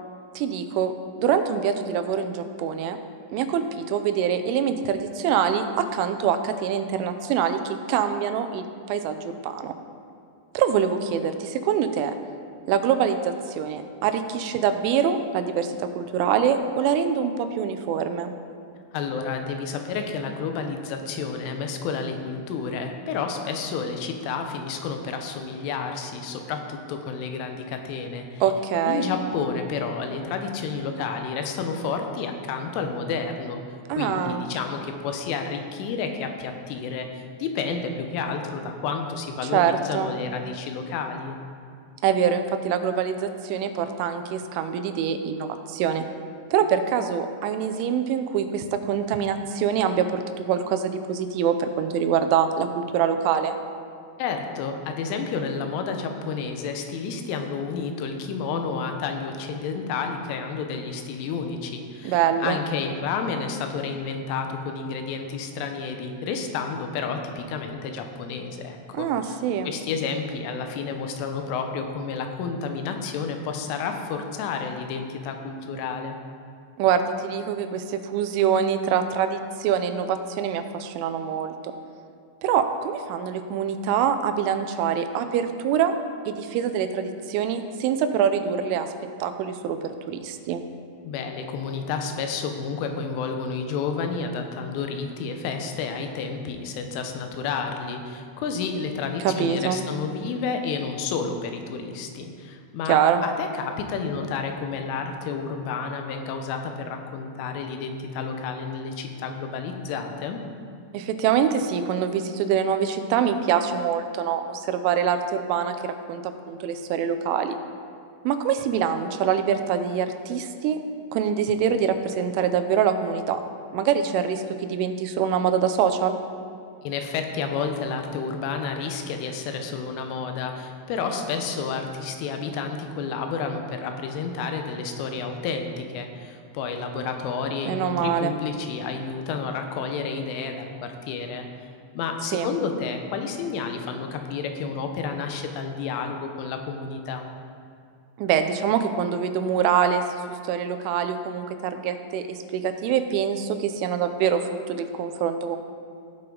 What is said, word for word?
Ti dico, durante un viaggio di lavoro in Giappone mi ha colpito vedere elementi tradizionali accanto a catene internazionali che cambiano il paesaggio urbano. Però volevo chiederti, secondo te, la globalizzazione arricchisce davvero la diversità culturale o la rende un po' più uniforme? Allora, devi sapere che la globalizzazione mescola le culture, però spesso le città finiscono per assomigliarsi, soprattutto con le grandi catene. Ok, In Giappone, però, le tradizioni locali restano forti accanto al moderno, quindi ah, diciamo che può sia arricchire che appiattire, dipende più che altro da quanto si valorizzano le certo. radici locali. È vero, infatti la globalizzazione porta anche scambio di idee e innovazione. Però per caso hai un esempio in cui questa contaminazione abbia portato qualcosa di positivo per quanto riguarda la cultura locale? Certo, ad esempio nella moda giapponese stilisti hanno unito il kimono a tagli occidentali creando degli stili unici. Anche Bello. il ramen è stato reinventato con ingredienti stranieri, restando però tipicamente giapponese, ecco. Ah, sì. Questi esempi alla fine mostrano proprio come la contaminazione possa rafforzare l'identità culturale. Guarda, ti dico che queste fusioni tra tradizione e innovazione mi affascinano molto. Però come fanno le comunità a bilanciare apertura e difesa delle tradizioni senza però ridurle a spettacoli solo per turisti? Beh, le comunità spesso comunque coinvolgono i giovani adattando riti e feste ai tempi senza snaturarli, così le tradizioni Capito? restano vive e non solo per i turisti. Ma a Chiaro? te capita di notare come l'arte urbana venga usata per raccontare l'identità locale nelle città globalizzate? Effettivamente sì, quando visito delle nuove città mi piace molto, no, osservare l'arte urbana che racconta appunto le storie locali. Ma come si bilancia la libertà degli artisti con il desiderio di rappresentare davvero la comunità? Magari c'è il rischio che diventi solo una moda da social? In effetti a volte l'arte urbana rischia di essere solo una moda, però spesso artisti e abitanti collaborano per rappresentare delle storie autentiche. Poi laboratori e Meno incontri male. pubblici aiutano a raccogliere idee dal quartiere. Ma Sì. secondo te quali segnali fanno capire che un'opera nasce dal dialogo con la comunità? Beh, diciamo che quando vedo murales su storie locali o comunque targhette esplicative penso che siano davvero frutto del confronto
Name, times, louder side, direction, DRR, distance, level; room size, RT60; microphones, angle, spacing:
voice 1, 0.4-0.9 1.2-3.0 3.3-9.7 10.5-12.1 12.7-18.3 28.4-29.1 33.9-34.5 39.5-40.1 42.0-46.0 46.5-53.6 62.0-62.6 68.9-69.7 76.8-81.7 82.4-85.9 86.3-88.9 89.2-90.6 99.2-99.8 102.9-103.2 110.9-117.5 118.2-120.8 121.1-123.4 123.7-126.2 137.6-138.4 142.3-142.5 148.2-150.0 150.4-155.6, right 8 dB, 90° right, 8 dB, 3.1 m, -24 dB
voice 2, 18.9-28.4 28.9-33.6 34.0-41.4 54.2-69.4 69.6-76.2 91.0-110.4 126.8-141.5 142.0-147.3, left 5 dB, 90° left, 5 dB, 3.3 m, -30 dB
16.0 x 5.8 x 3.9 m, 2.4 s
omnidirectional pair, 5.5 m